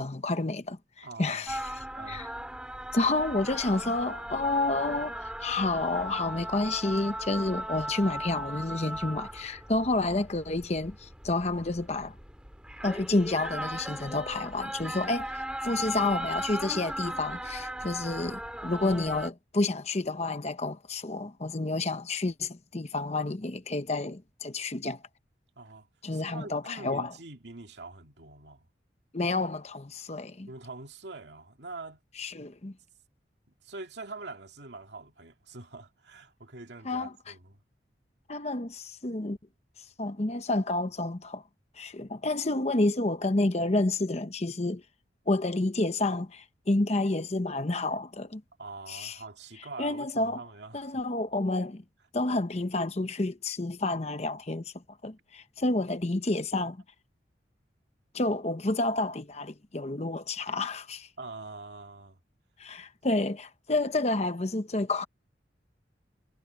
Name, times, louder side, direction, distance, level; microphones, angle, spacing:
voice 1, 0.0-1.8 2.1-2.3 2.9-12.2 12.8-25.0 26.0-27.1 29.1-30.5 32.2-32.7 36.8-37.3 38.3-39.4 40.0-41.4 41.8-44.8 45.3-48.4 48.9-49.2 49.6-50.4 50.7-51.8 52.1-54.7 55.0-56.8 58.1-61.1 62.6-65.1, left 2 dB, 35° left, 0.9 m, -30 dB
voice 2, 1.0-2.3 25.6-25.9 26.1-28.7 30.5-32.0 33.6-37.6 48.6-50.9 61.2-62.2 63.0-63.2, right 3 dB, 70° right, 2.2 m, -44 dB
sound 1, 1.5-19.3, right 1 dB, 5° right, 2.4 m, -38 dB
head